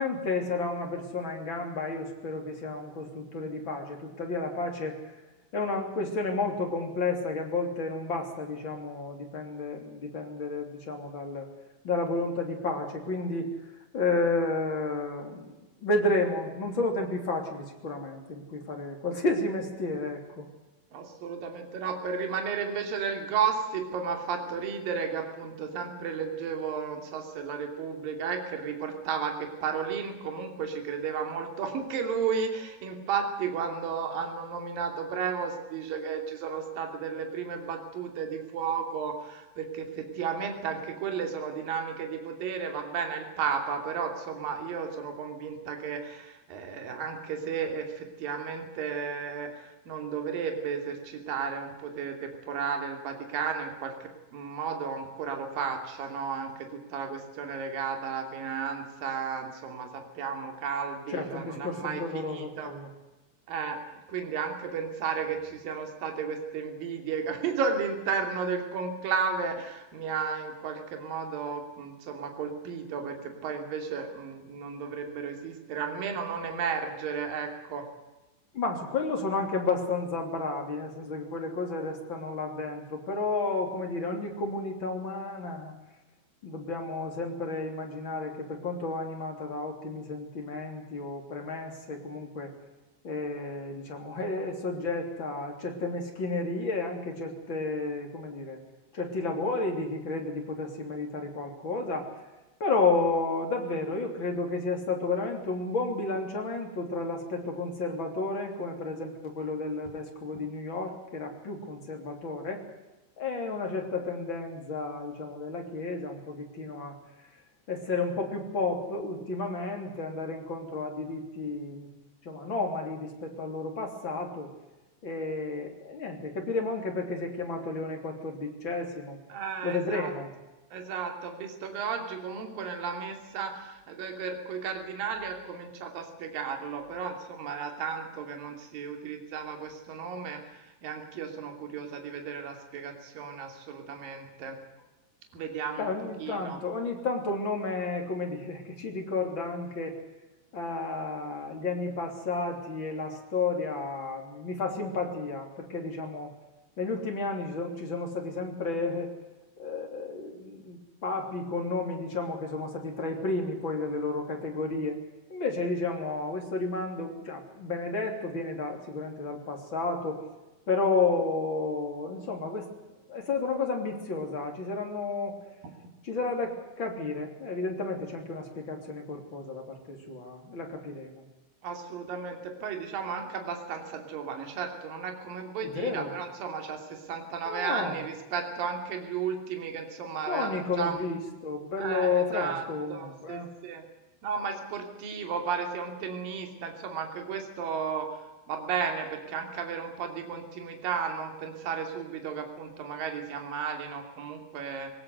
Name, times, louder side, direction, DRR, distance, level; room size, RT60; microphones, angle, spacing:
voice 1, 0.0-5.0 5.5-11.5 11.8-15.5 15.8-20.5 61.1-62.9 78.5-85.7 86.4-92.5 93.0-98.6 98.9-102.1 102.6-112.6 113.2-117.0 117.7-121.9 122.2-124.5 125.0-129.2 129.6-130.3 145.8-150.0 150.5-156.3 156.8-159.1 159.6-165.0 165.3-170.2 170.7-172.7 173.1-175.4 176.0-176.5 176.8-181.2 185.6-186.1 187.4-188.0 190.3-193.5, left 3 dB, 30° left, 2 dB, 3.1 m, -32 dB
voice 2, 20.9-62.7 63.5-63.8 64.1-77.8 129.3-130.1 130.7-144.6 145.3-145.9 146.2-146.6 181.6-191.0 191.8-193.8 194.2-198.2 198.5-204.9, right 6 dB, 50° right, 4 dB, 4.0 m, -33 dB
21.5 x 18.5 x 8.1 m, 1.1 s
omnidirectional pair, 6.0 m